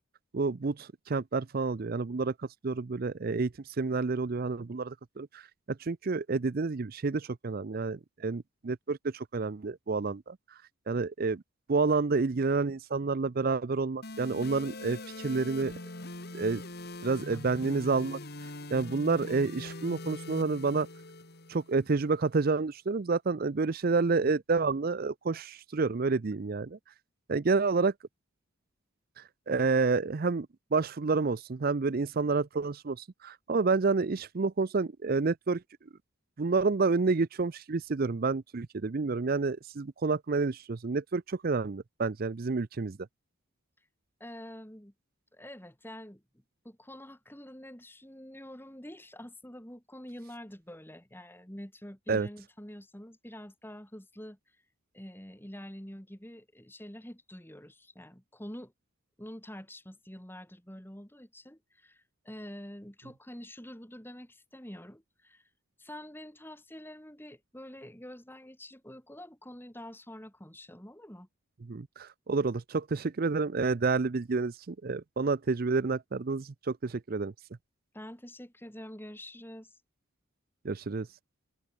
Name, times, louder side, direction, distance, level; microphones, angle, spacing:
voice 1, 0.3-2.3 2.6-10.6 10.9-11.4 11.7-15.7 16.3-16.6 17.0-18.2 18.7-20.9 21.5-26.8 27.3-27.9 29.2-35.6 36.4-43.0 52.1-52.3 71.7-77.3 80.6-81.1, right 4 dB, 40° right, 0.5 m, -29 dB
sound 1, 14.0-22.0, left 2 dB, 45° left, 2.4 m, -43 dB
voice 2, 44.2-44.9 45.3-46.2 46.6-54.4 54.9-58.7 59.2-65.5 65.8-71.3 77.9-79.8, left 1 dB, 10° left, 2.4 m, -46 dB
head